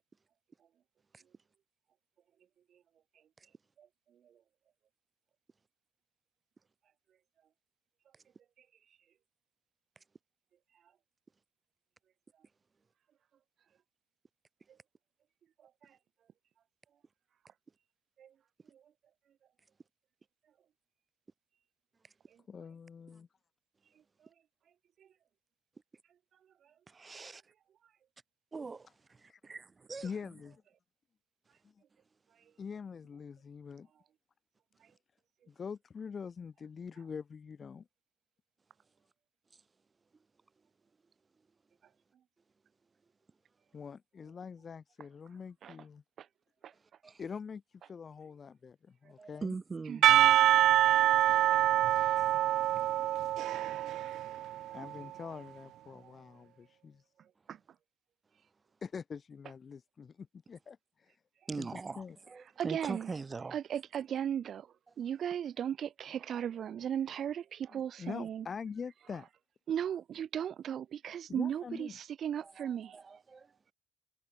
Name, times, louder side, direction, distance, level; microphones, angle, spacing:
voice 1, 22.5-23.3 29.3-29.4 30.0-30.6 31.6-31.8 32.6-33.9 35.5-37.9 43.7-46.0 47.2-49.6 54.7-57.0 58.8-61.2 61.6-62.2 67.7-69.3 71.3-72.0, left 6 dB, 40° left, 4.0 m, -44 dB
voice 2, 26.9-27.4 28.5-30.1 47.0-47.2 49.2-50.1 52.1-52.2 61.5-63.6 72.4-73.5, right 4 dB, 30° right, 3.7 m, -42 dB
Percussion / Church bell, 50.0-55.0, right 13 dB, 75° right, 0.4 m, -26 dB
voice 3, 62.6-63.1 63.5-64.7 65.0-68.4 69.7-73.0, right 9 dB, 60° right, 1.7 m, -36 dB
cardioid pair, 80°, 0 cm